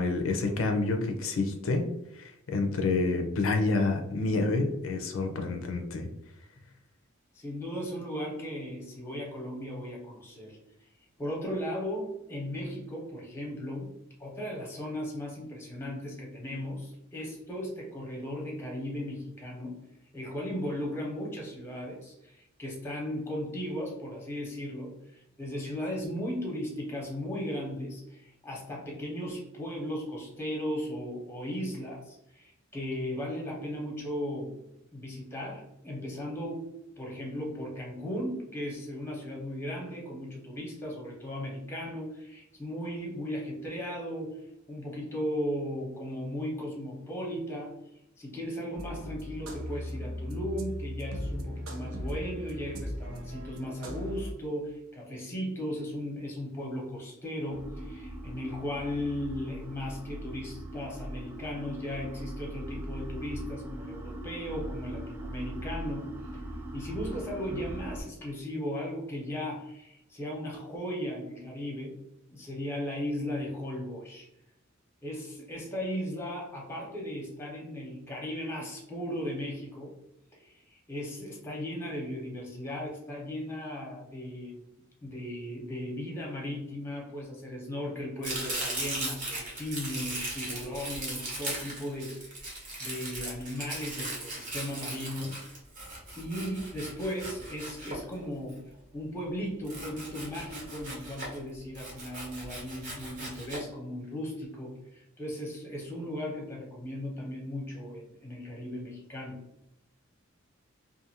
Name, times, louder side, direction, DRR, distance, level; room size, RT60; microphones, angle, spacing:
voice 1, 0.0-6.1, left 3 dB, 75° left, 5 dB, 0.4 m, -28 dB
voice 2, 7.3-10.6 11.2-13.9 14.2-19.8 20.1-34.6 34.9-36.7 37.0-44.4 44.7-47.7 48.2-66.1 66.7-72.0 72.3-74.3 75.0-79.9 80.3-95.4 96.1-98.6 98.9-109.4, equal, 10° left, -2 dB, 0.8 m, -36 dB
sound 1, 48.7-54.3, equal, 85° right, 0.6 m, -37 dB
sound 2, 57.5-68.0, right 1 dB, 10° right, 0.4 m, -40 dB
Domestic sounds home sounds, 88.2-98.5 99.6-101.4 101.7-103.6, right 2 dB, 40° right, 0.9 m, -38 dB
2.5 x 2.4 x 2.7 m, 0.85 s
head